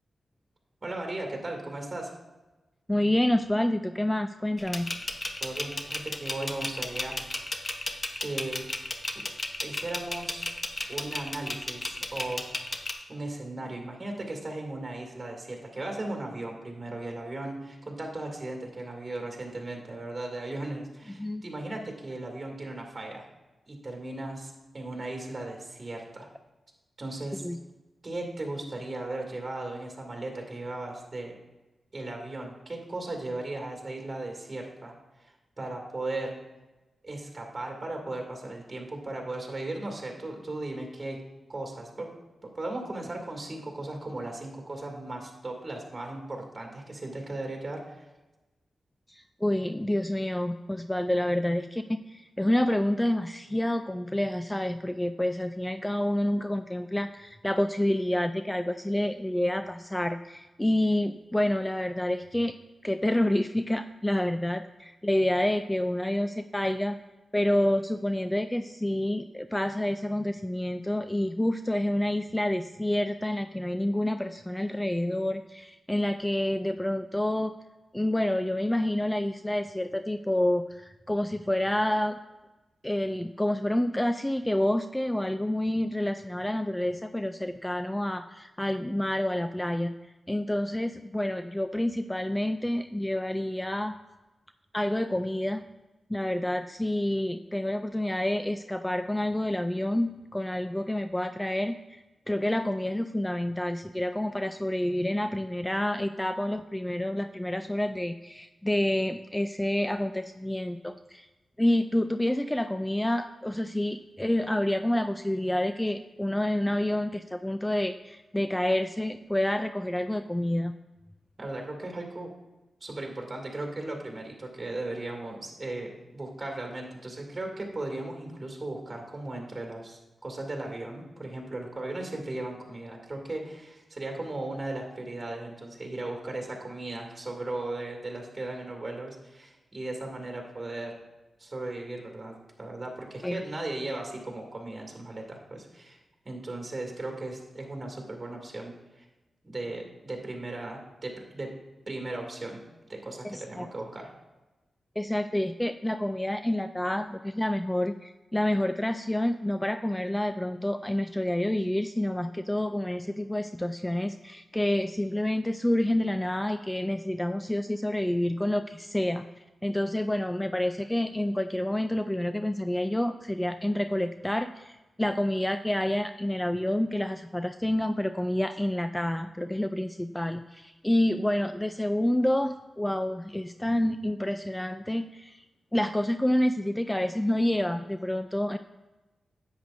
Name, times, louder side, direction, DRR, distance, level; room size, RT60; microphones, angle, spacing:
voice 1, 0.8-2.1 5.4-7.5 8.2-8.6 9.6-10.5 10.9-12.7 13.1-23.2 23.7-26.3 27.0-27.4 28.0-31.3 31.9-34.9 35.2-36.4 37.0-41.2 41.5-42.1 42.5-48.0 121.4-122.3 122.8-140.9 141.4-146.0 146.2-149.0 149.4-151.5 151.9-152.6 152.9-154.1, right 2 dB, 35° right, 1 dB, 2.4 m, -37 dB
voice 2, 2.9-4.9 21.1-21.4 27.4-27.6 49.1-62.6 62.8-67.0 67.3-77.6 77.9-82.2 82.8-93.9 94.7-95.6 96.1-111.3 111.6-120.7 143.2-143.4 153.2-153.7 155.0-169.2 169.6-185.5 185.7-188.6, left 1 dB, 10° left, 9 dB, 0.3 m, -28 dB
sound 1, 4.6-12.9, left 2 dB, 30° left, 0.8 m, -33 dB
10.0 x 8.0 x 2.6 m, 1.1 s
cardioid pair, 70°, 0 cm